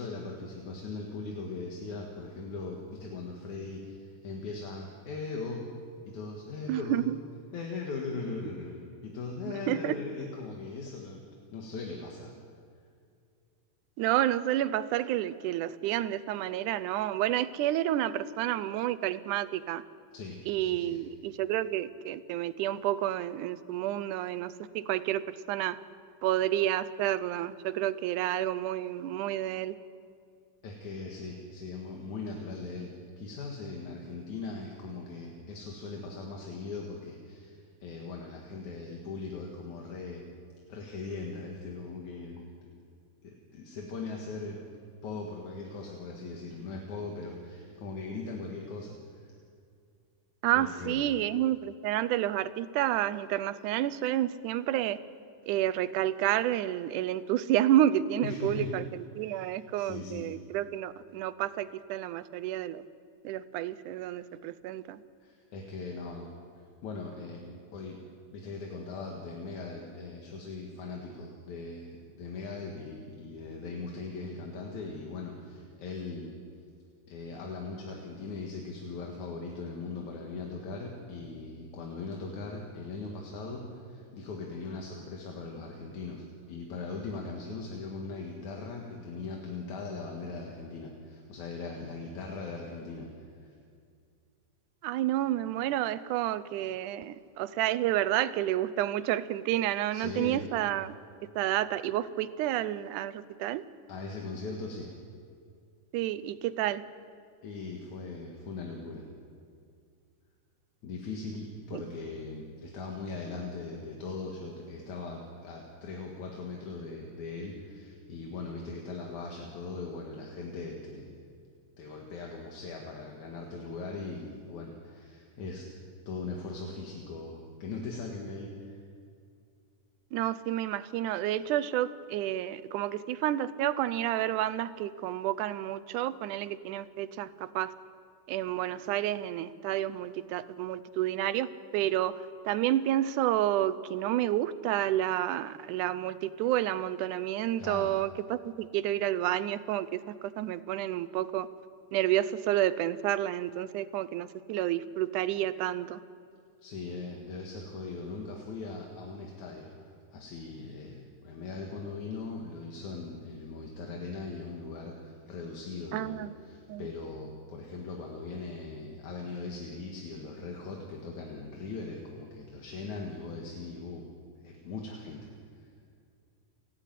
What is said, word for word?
de la participación del público que decía, por ejemplo, viste cuando Freddy empieza Ego y todos Ego, Ego, y todos es como que eso no, no suele pasar. No, no suele pasar que, que lo sigan de esa manera, no. Bueno, es que él era una persona muy carismática. Sí. Y, y yo creo que, que te metía un poco en, en su mundo, y no sé si cualquier persona podría hacerlo. Yo creo que era algo muy, muy de él. Es que sí, sí, es muy natural de él. Quizás en Argentina es como que eso suele pasar más seguido porque, eh, bueno, la gente del público es como re, re gedienta, ¿viste? Como que se pone a hacer poco por cualquier cosa, por así decirlo. No es poco, pero como que gritan cualquier cosa. Ah, sí, es impresionante. Los artistas internacionales suelen siempre eh, recalcar el, el entusiasmo que tiene el público argentino. Es como sí, que sí. Creo que no, no pasa quizá en la mayoría de los, de los países donde se presenta. Es que no, no. Bueno, eh, hoy, viste que te contaba de Megadeth. Eh, yo soy fanático de, de Megadeth y, y de Dave Mustaine, que es el cantante, y bueno, él eh, habla mucho de Argentina y dice que es su lugar favorito en el mundo para venir a tocar, y cuando vino a tocar el año pasado dijo que tenía una sorpresa para los argentinos, y para la última canción salió con una guitarra que tenía pintada la bandera de Argentina, o sea, era la guitarra de Argentina. Ay, no, me muero, es como que, o sea, es de verdad que le gusta mucho Argentina, ¿no? No sí. tenía esa, esa data. ¿Y vos fuiste al, al recital? A ese concierto, sí. Sí, ¿y qué tal? Y fue, fue una locura. Difícil porque estaba muy adelante de, de todo, yo estaba a tres o cuatro metros de, de él, y bueno, viste que están las vallas, todo, y bueno, la gente te, te golpea como sea para ganarte el lugar, y bueno, es todo un esfuerzo físico que no te saquen de ahí. No, sí me imagino. De hecho, yo eh, como que sí fantaseo con ir a ver bandas que convocan mucho, ponele que tienen fechas capaz en Buenos Aires, en estadios multita- multitudinarios, pero también pienso que no me gusta la, la multitud, el amontonamiento. ¿Qué pasa si quiero ir al baño? Es como que esas cosas me ponen un poco nerviosa solo de pensarlas, entonces como que no sé si lo disfrutaría tanto. Sí, eh, debe ser jodido. Nunca fui a, a un estadio así. Eh, en Megadeth cuando vino lo hizo en, en el Movistar Arena, y en un lugar reducido. Ah, sí. Pero, por ejemplo, cuando viene, ha venido A C D C o los Red Hot que tocan en River, es como que lo llenan y vos decís, uh, es mucha gente.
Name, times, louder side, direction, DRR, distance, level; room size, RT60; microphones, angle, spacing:
voice 1, 0.0-5.7 6.1-7.1 7.5-11.2 11.5-12.3 20.1-20.4 20.6-21.0 30.6-40.3 40.7-42.7 43.2-44.6 45.0-49.2 50.5-51.1 58.2-58.8 59.2-59.5 59.7-60.3 65.2-66.3 66.8-67.4 67.7-68.0 68.3-76.4 77.1-93.5 99.9-100.5 103.9-104.9 107.4-109.1 110.8-121.1 121.8-125.6 126.1-128.8 147.6-147.9 156.6-174.0 174.4-175.3, left 3 dB, 70° left, 0 dB, 3.0 m, -40 dB
voice 2, 6.7-7.2 9.7-9.9 14.0-19.8 20.5-25.8 26.2-29.8 50.4-55.0 55.5-58.8 59.2-62.8 63.2-65.0 94.8-100.9 101.4-103.6 105.9-106.8 111.7-111.8 130.1-137.7 138.3-141.5 141.7-142.2 142.5-150.0 150.4-151.5 151.9-156.0 165.9-166.3 166.7-166.9, right 13 dB, 80° right, 16 dB, 2.1 m, -30 dB
29.5 x 9.9 x 9.2 m, 2.3 s
omnidirectional pair, 3.5 m